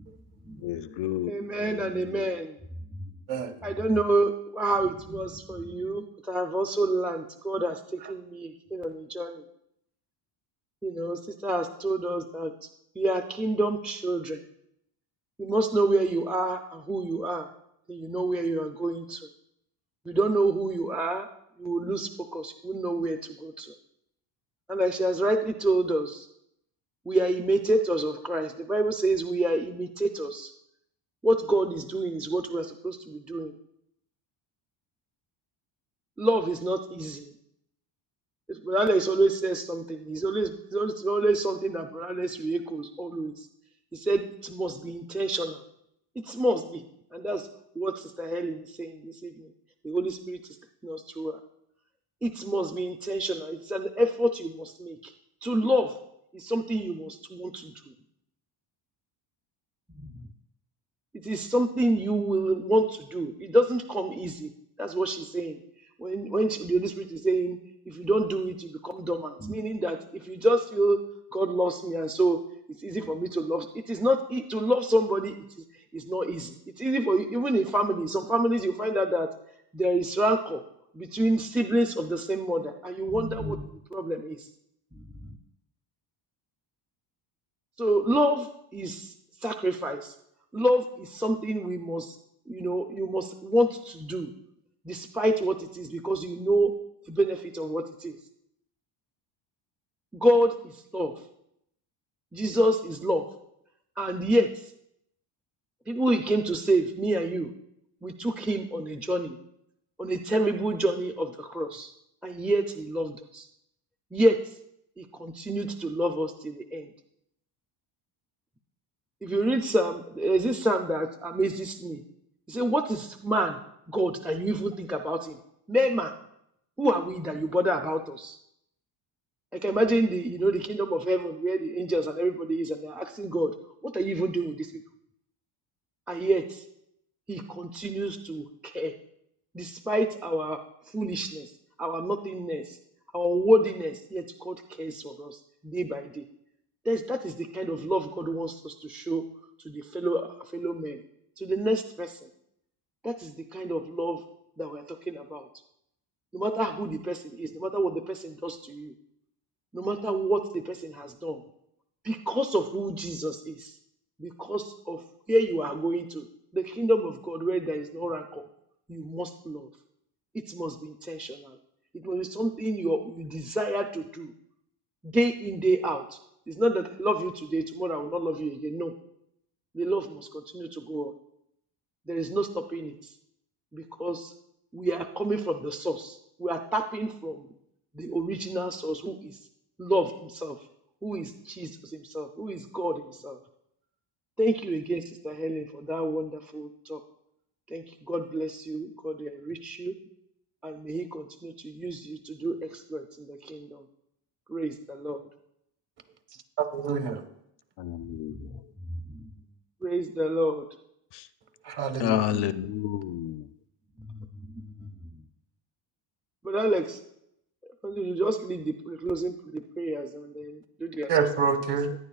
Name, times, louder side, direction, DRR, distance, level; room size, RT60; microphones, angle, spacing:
voice 1, 0.6-2.3 207.8-208.5 211.1-211.3 212.0-213.5, left 11 dB, 55° left, 13 dB, 0.5 m, -31 dB
voice 2, 1.3-2.6 3.6-9.4 10.8-12.7 13.0-14.4 15.4-17.5 17.9-19.3 20.1-21.3 21.6-23.7 24.7-26.3 27.1-30.5 31.2-33.6 36.2-37.3 38.5-43.5 43.9-45.6 46.2-46.9 47.1-47.5 47.7-49.5 49.8-50.6 50.8-51.4 52.2-55.1 55.4-55.9 56.3-57.7 59.9-60.3 61.1-64.5 64.8-65.6 66.0-67.6 67.9-71.0 71.3-72.4 72.8-75.3 75.9-79.3 79.7-80.6 80.9-84.4 85.0-85.4 87.8-88.5 88.7-89.1 89.4-90.1 90.5-92.2 92.5-94.3 94.8-96.7 97.1-98.2 100.1-101.1 102.3-103.3 104.0-104.7 105.9-107.5 108.0-109.4 110.0-111.9 112.2-113.5 114.1-114.4 115.0-116.9 119.2-122.0 122.5-123.6 123.9-125.4 125.7-126.1 126.8-128.4 129.5-133.5 133.8-134.7 136.1-136.6 137.3-138.9 139.5-140.6 140.9-141.5 141.8-142.8 143.1-146.2 146.9-149.2 149.6-150.3 150.5-151.0 151.4-152.3 153.0-154.2 154.6-155.5 156.3-158.9 159.7-161.4 162.0-163.8 164.2-166.3 166.5-168.4 168.9-169.7 170.3-171.6 171.9-174.3 175.0-176.2 176.5-178.9 179.7-181.1 182.1-183.1 183.7-184.3 184.7-187.5 187.9-189.4 189.8-190.6 191.0-193.4 194.4-197.0 197.7-199.9 200.6-203.9 204.5-205.3 208.1-208.6 208.9-209.3 209.8-210.7 214.1-215.2 216.4-217.0 217.8-221.1, right 1 dB, 5° right, 5 dB, 0.4 m, -28 dB
voice 3, 206.6-207.3 211.6-212.4 221.1-221.9, right 6 dB, 50° right, 7 dB, 1.4 m, -27 dB
17.5 x 9.4 x 2.4 m, 0.76 s
cardioid pair, 120°, 49 cm